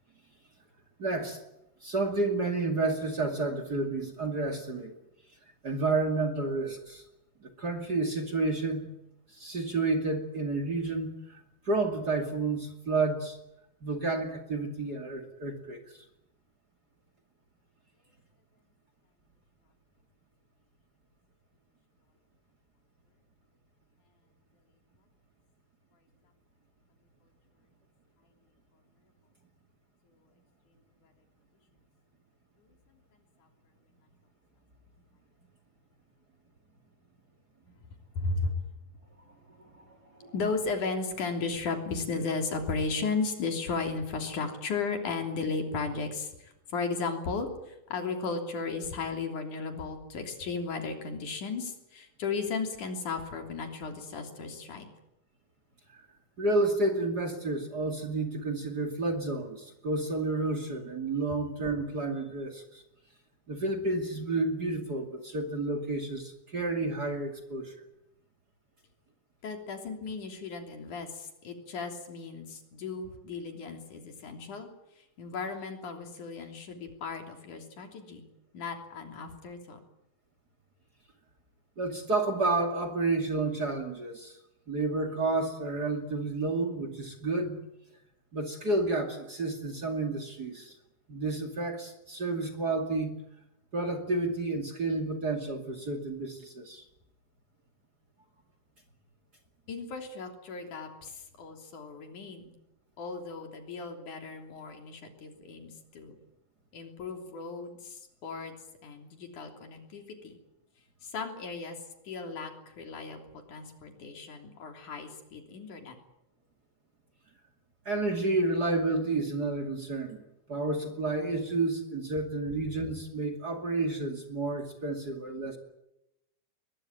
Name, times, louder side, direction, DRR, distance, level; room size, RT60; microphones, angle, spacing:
voice 1, 1.0-1.4 1.8-4.9 5.6-7.0 7.4-8.9 9.3-13.4 13.8-15.8 39.9-40.3 55.9-56.0 56.4-62.8 63.5-67.7 81.8-84.3 84.7-87.6 88.3-90.7 91.1-93.1 93.7-96.8 117.9-120.2 120.5-125.6, right 2 dB, 30° right, 8 dB, 2.6 m, -30 dB
voice 2, 38.2-38.6 40.3-54.9 69.4-74.7 75.0-78.2 78.5-79.8 99.7-102.5 103.0-106.1 106.7-108.5 108.8-110.4 111.0-111.8 112.0-116.0, left 4 dB, 70° left, 4 dB, 4.7 m, -35 dB
22.0 x 21.5 x 9.1 m, 0.86 s
omnidirectional pair, 3.7 m